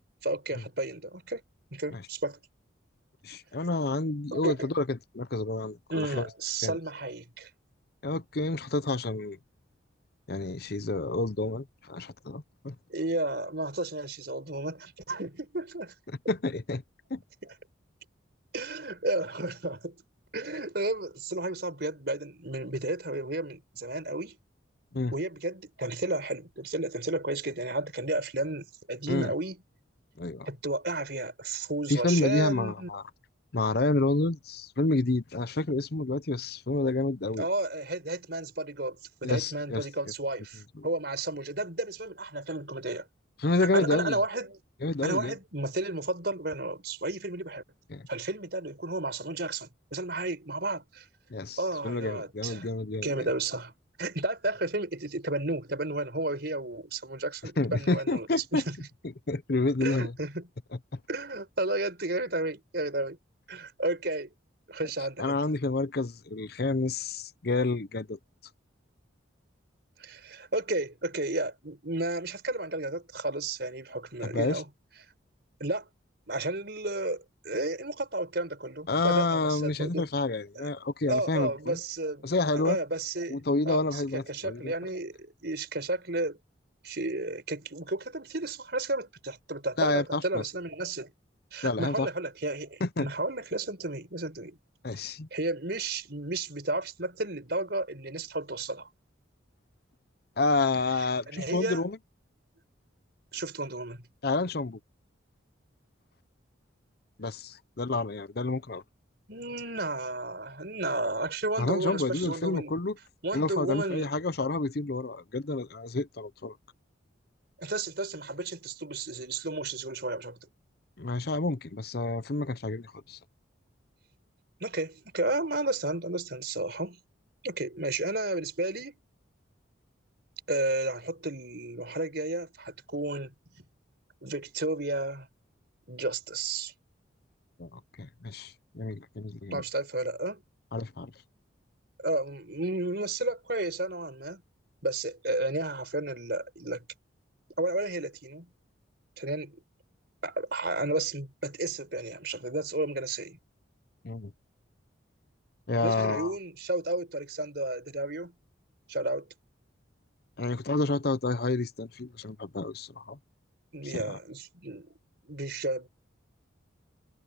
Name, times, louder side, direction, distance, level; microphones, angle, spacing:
voice 1, 0.2-1.4 1.7-2.4 4.3-4.7 5.9-7.5 12.9-15.9 17.4-17.5 18.5-20.0 20.3-24.4 25.1-29.6 30.5-32.9 37.4-43.1 43.6-44.6 45.0-47.6 48.1-51.0 51.6-52.7 53.0-53.7 54.0-58.8 59.8-60.5 61.1-63.2 63.5-64.3 64.7-65.4 70.0-74.6 75.6-75.9 76.3-80.0 80.6-80.7 81.1-82.3 82.6-83.4 83.7-86.4 86.8-91.1 91.5-94.6 95.0-98.9 101.3-101.8 103.3-104.0 109.3-112.7 113.2-114.1 117.6-120.4 124.6-127.0 127.4-129.0 130.5-133.3 134.2-135.3 135.9-136.7 139.5-140.4 142.0-144.4 144.8-146.9 147.6-148.5 149.2-149.6 150.2-153.4 155.8-158.3 158.9-159.3 163.7-164.9 165.2-165.9, right 2 dB, 55° right, 5.8 m, -32 dB
voice 2, 3.2-6.3 6.6-6.8 8.0-9.4 10.3-12.8 16.3-16.8 17.1-17.2 24.9-25.1 29.1-29.3 30.2-30.5 31.9-33.0 33.5-37.5 39.2-39.8 40.8-40.9 43.4-44.2 44.8-45.3 47.9-48.1 51.3-51.6 51.8-53.2 57.6-58.6 59.3-60.1 65.2-68.2 74.2-74.6 78.9-81.8 82.2-82.8 83.3-84.7 89.8-90.4 91.6-92.1 92.8-93.1 94.8-95.3 100.4-102.0 104.2-104.8 107.2-108.8 111.6-113.0 113.3-116.5 121.0-123.2 137.6-139.6 140.7-141.1 154.0-154.3 155.7-156.3 160.4-163.2 163.8-164.2, left 3 dB, 55° left, 0.7 m, -29 dB
head